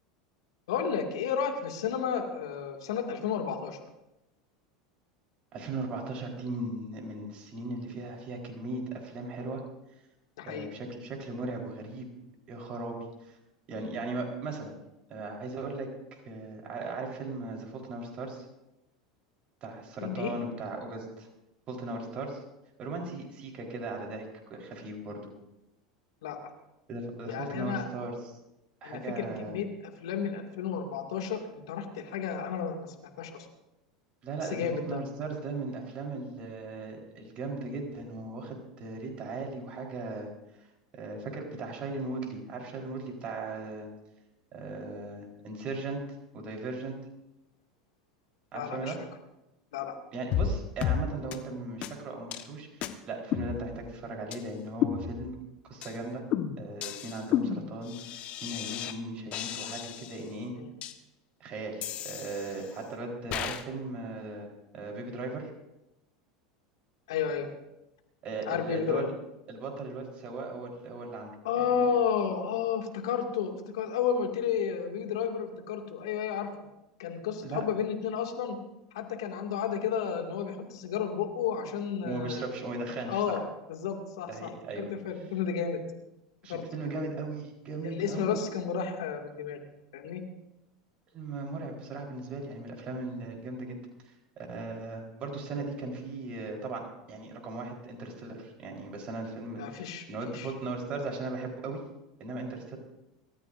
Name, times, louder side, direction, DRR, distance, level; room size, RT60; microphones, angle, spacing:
voice 1, 0.7-3.8 10.4-10.7 20.0-20.3 26.2-26.4 27.3-27.9 28.8-29.7 30.0-33.5 34.5-35.0 48.5-48.9 49.7-50.0 60.5-60.7 67.1-67.5 68.5-69.1 71.4-76.5 77.0-78.6 78.9-82.5 83.1-83.4 83.7-85.8 86.5-86.6 87.8-89.6 89.9-90.2 99.6-100.5, left 7 dB, 75° left, 3 dB, 2.3 m, -32 dB
voice 2, 5.5-9.6 10.5-12.1 12.5-13.4 13.7-14.7 15.1-18.4 19.6-21.3 21.7-22.4 22.8-25.3 26.9-28.3 28.8-29.6 34.2-40.3 40.6-40.7 40.9-43.9 44.5-46.0 46.3-47.0 48.5-49.0 50.1-55.4 55.6-56.2 56.6-60.5 61.4-65.5 68.2-69.1 69.5-71.3 71.6-71.9 77.4-77.6 82.0-83.4 84.3-84.9 86.4-88.4 91.1-93.8 94.0-96.8 97.1-101.8 102.2-102.8, right 3 dB, 45° right, 1 dB, 4.2 m, -38 dB
sound 1, 50.3-50.5 50.8-51.0 51.3-51.4 51.8-51.9 52.3-52.5 52.8-52.9 53.3-54.0 54.3-54.4 54.8-55.4 55.8-56.0 56.3-59.0 59.3-60.2 60.8-60.9 61.8-62.8 63.3-63.6, left 9 dB, 50° left, 1.3 m, -32 dB
25.5 x 14.0 x 2.7 m, 0.93 s
hypercardioid pair, 85°, 3 cm